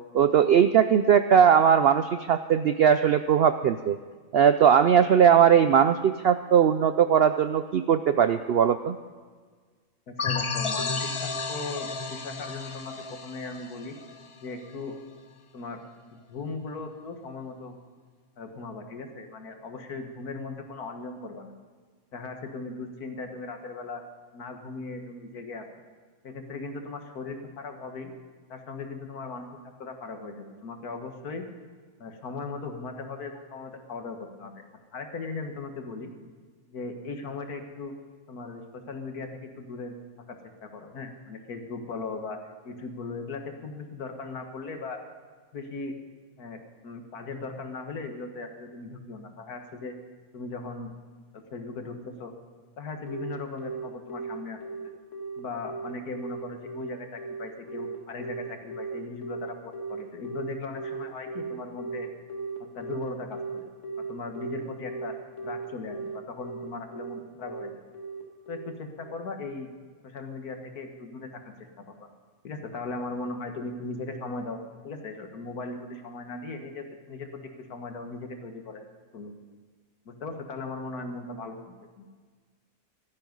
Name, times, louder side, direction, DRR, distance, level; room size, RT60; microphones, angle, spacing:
voice 1, 0.1-4.0 4.3-9.0, right 8 dB, 75° right, 10 dB, 0.5 m, -20 dB
voice 2, 10.1-10.9 11.2-12.9 13.2-14.0 14.4-15.0 15.5-15.8 16.3-17.7 18.4-21.5 22.1-24.0 24.3-25.7 26.2-28.1 28.5-29.5 29.8-31.4 32.0-34.6 34.9-36.1 36.7-37.9 38.3-39.3 39.6-40.0 40.3-42.4 42.6-45.0 45.5-46.0 46.4-49.9 50.3-50.9 51.3-52.3 52.8-54.6 55.4-62.1 62.6-63.6 64.0-65.1 65.4-67.7 68.5-69.7 70.0-71.5 71.9-72.1 72.4-74.6 74.8-77.4 77.7-78.8 79.1-79.3 80.1-82.1, left 3 dB, 90° left, 5 dB, 2.0 m, -38 dB
sound 1, 10.2-14.7, left 4 dB, 30° left, 0.5 m, -32 dB
Telephone, 53.1-69.2, right 4 dB, 55° left, 2.2 m, -36 dB
15.5 x 13.0 x 5.3 m, 1.5 s
omnidirectional pair, 1.6 m